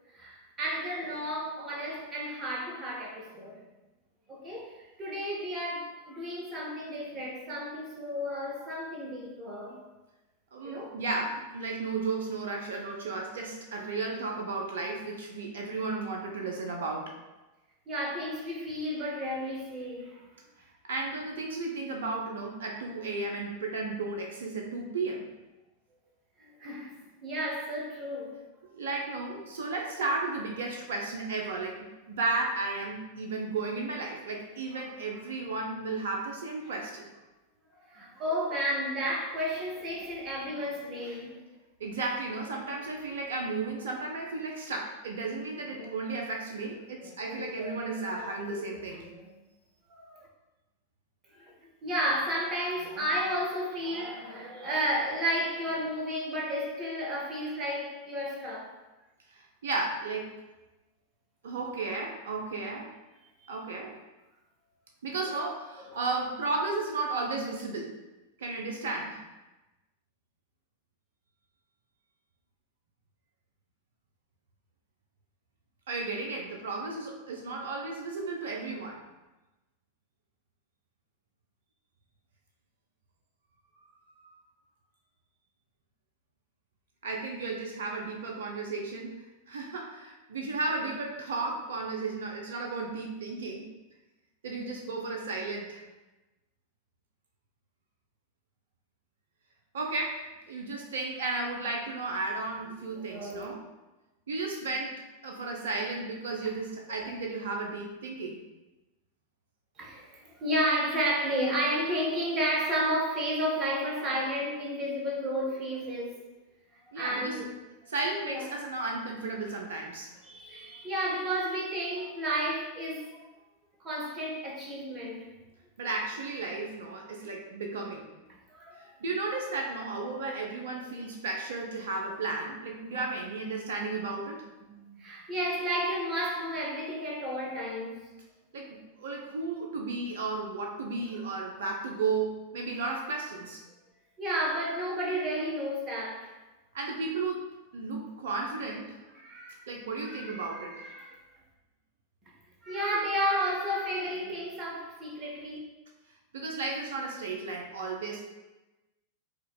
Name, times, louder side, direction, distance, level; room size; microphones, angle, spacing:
voice 1, 0.1-3.6 4.3-4.7 5.0-9.8 10.6-11.0 17.9-20.2 26.4-27.0 27.2-28.4 34.7-34.9 37.9-41.4 45.7-45.9 47.0-49.3 49.9-50.3 51.3-51.5 51.8-58.7 63.3-63.5 65.9-66.2 102.9-103.4 107.0-107.1 109.8-116.2 116.9-117.5 118.2-118.5 120.2-123.3 123.8-125.3 128.5-128.9 133.0-133.1 134.7-138.0 141.1-141.4 144.2-146.4 149.1-149.6 150.0-151.2 152.6-155.6, equal, 30° right, 0.7 m, -32 dB
voice 2, 10.5-17.1 20.8-25.3 28.7-37.1 41.8-49.0 59.3-60.3 61.4-62.9 63.5-63.9 65.0-67.9 68.4-69.2 75.9-79.0 84.2-84.4 87.0-93.7 94.4-95.8 99.7-103.6 104.3-108.4 116.9-117.4 117.9-120.1 125.8-128.1 129.0-134.4 138.5-143.6 146.7-147.4 147.7-149.0 149.7-150.8 156.3-158.2, right 3 dB, 60° right, 0.3 m, -34 dB
4.3 x 2.1 x 2.3 m
figure-of-eight pair, 90°, 0 cm